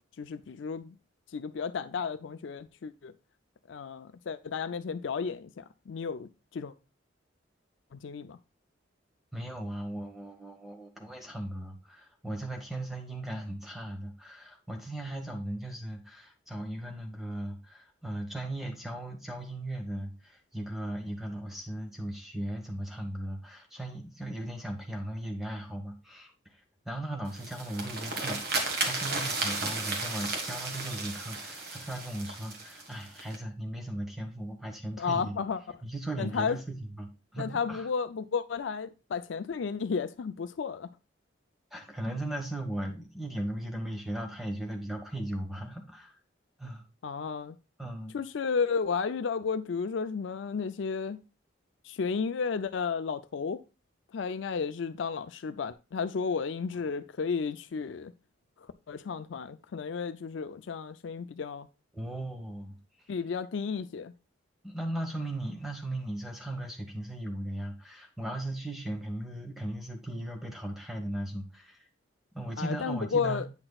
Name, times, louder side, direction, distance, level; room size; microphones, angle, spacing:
voice 1, 0.2-1.0 1.3-3.1 3.7-6.7 7.9-8.4 35.0-35.6 36.2-36.6 37.4-40.9 47.0-47.6 48.1-51.2 51.8-53.6 54.1-58.1 58.9-61.7 63.1-64.1 72.6-73.5, left 5 dB, 70° left, 0.4 m, -33 dB
voice 2, 9.3-35.4 35.8-37.9 41.7-46.1 46.6-46.9 47.8-48.1 61.9-62.8 64.6-71.8 72.3-73.4, right 1 dB, ahead, 1.2 m, -37 dB
sound 1, 27.3-33.4, right 3 dB, 50° right, 1.6 m, -34 dB
8.7 x 6.0 x 2.3 m
head